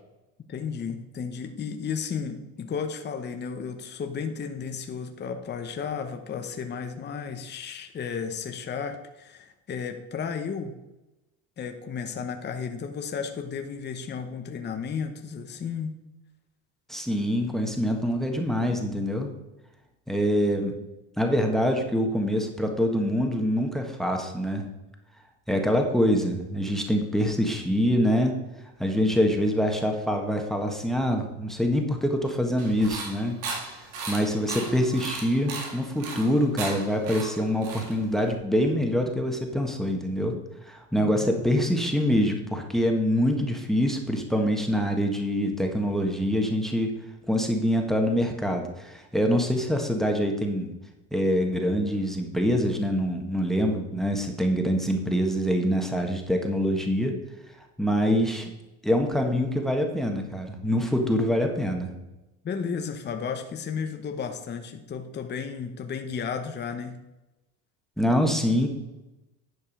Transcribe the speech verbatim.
Entendi, entendi. E, e assim, igual eu te falei, né? Eu, eu sou bem tendencioso para Java, para C++, é, C Sharp. É, para eu é, começar na carreira, então você acha que eu devo investir em algum treinamento, assim? Sim, conhecimento nunca é demais, entendeu? É, na verdade, que o começo para todo mundo nunca é fácil, né? É aquela coisa, a gente tem que persistir, né? A gente às vezes vai achar, fa- vai falar assim, ah, não sei nem por que que eu estou fazendo isso, né? Mas se você persistir, no futuro, cara, vai aparecer uma oportunidade bem melhor do que você pensou, entendeu? O negócio é persistir mesmo, porque é muito difícil, principalmente na área de tecnologia, a gente conseguir entrar no mercado. É, Eu não sei se a cidade aí tem é, grandes empresas, né? Não, não lembro, né? Se tem grandes empresas aí nessa área de tecnologia, mas é um caminho que vale a pena, cara. No futuro vale a pena. Beleza, Fábio, eu acho que você me ajudou bastante. Tô, tô bem, tô bem guiado já, né? Não, sim.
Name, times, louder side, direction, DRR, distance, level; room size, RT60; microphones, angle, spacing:
voice 1, 0.5-10.8 11.6-15.9 41.0-41.3 62.4-67.0, left 6 dB, 25° left, 6 dB, 0.9 m, -33 dB
voice 2, 16.9-19.3 20.1-20.8 21.2-24.7 25.5-28.5 28.8-33.4 34.1-40.4 40.6-46.9 47.3-50.7 51.1-57.2 57.8-58.5 58.8-61.9 68.0-68.7, equal, ahead, 3 dB, 1.4 m, -25 dB
sound 1, 32.6-38.3, right 4 dB, 85° right, 2.2 m, -36 dB
10.0 x 5.3 x 5.4 m, 0.99 s
supercardioid pair, 105°, 40 cm